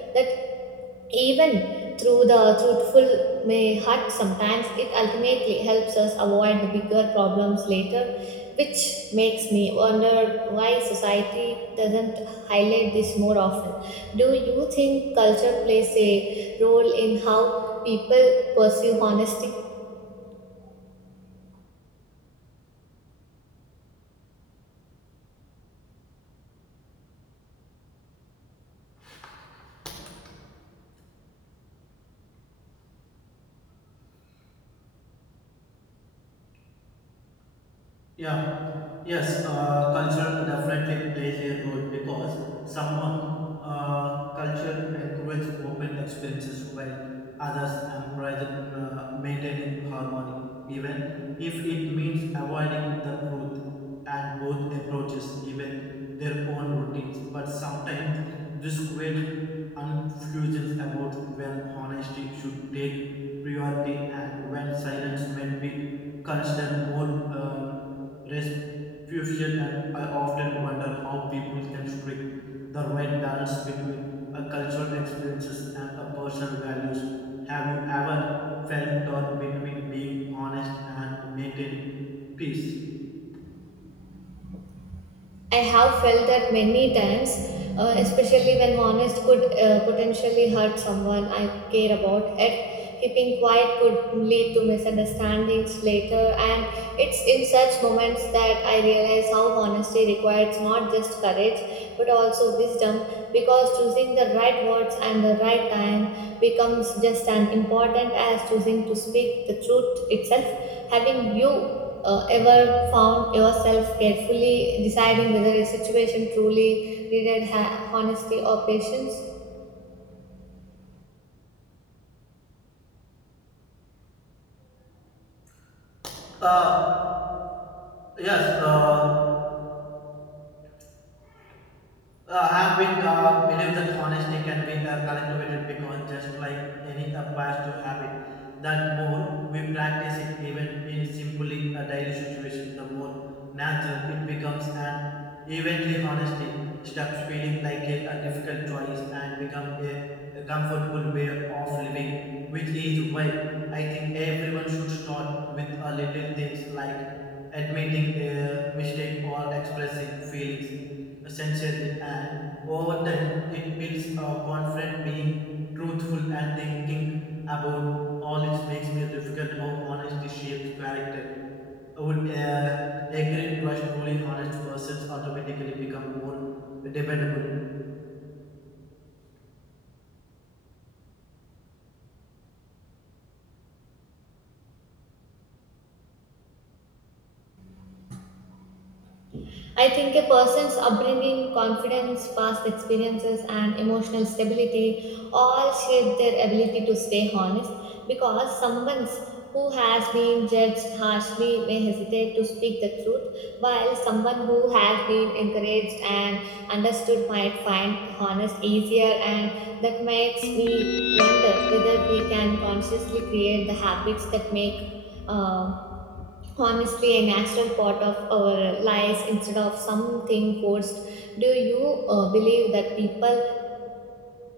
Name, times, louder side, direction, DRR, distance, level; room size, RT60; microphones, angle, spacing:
voice 1, 1.1-17.5 17.8-19.5 84.5-84.6 85.5-111.6 112.0-119.2 188.1-188.2 189.3-199.2 199.5-210.9 211.1-214.7 215.3-215.7 216.6-223.5, right 2 dB, 30° right, 5 dB, 0.4 m, -22 dB
voice 2, 29.0-29.3 38.2-38.5 39.0-42.4 42.7-43.3 43.6-47.1 47.4-50.3 50.7-51.0 51.4-53.5 54.1-55.8 56.1-58.2 58.5-59.3 59.8-63.0 63.4-65.8 66.2-67.8 68.2-68.6 69.1-72.2 72.7-74.1 74.3-77.0 77.5-78.3 78.7-81.9 82.4-82.7 126.4-127.0 128.2-129.2 131.4-131.5 132.3-138.2 138.6-143.2 143.5-145.0 145.5-146.6 146.9-150.0 150.3-152.2 152.5-153.4 153.7-157.0 157.5-160.7 161.2-162.4 162.7-165.4 165.8-167.1 167.5-167.9 168.2-171.3 172.0-172.8 173.1-176.4 176.8-177.5, left 1 dB, 5° left, -6 dB, 3.6 m, -28 dB
Guitar, 210.4-217.4, left 6 dB, 75° left, 0.3 m, -28 dB
17.5 x 11.0 x 5.3 m, 2.9 s
head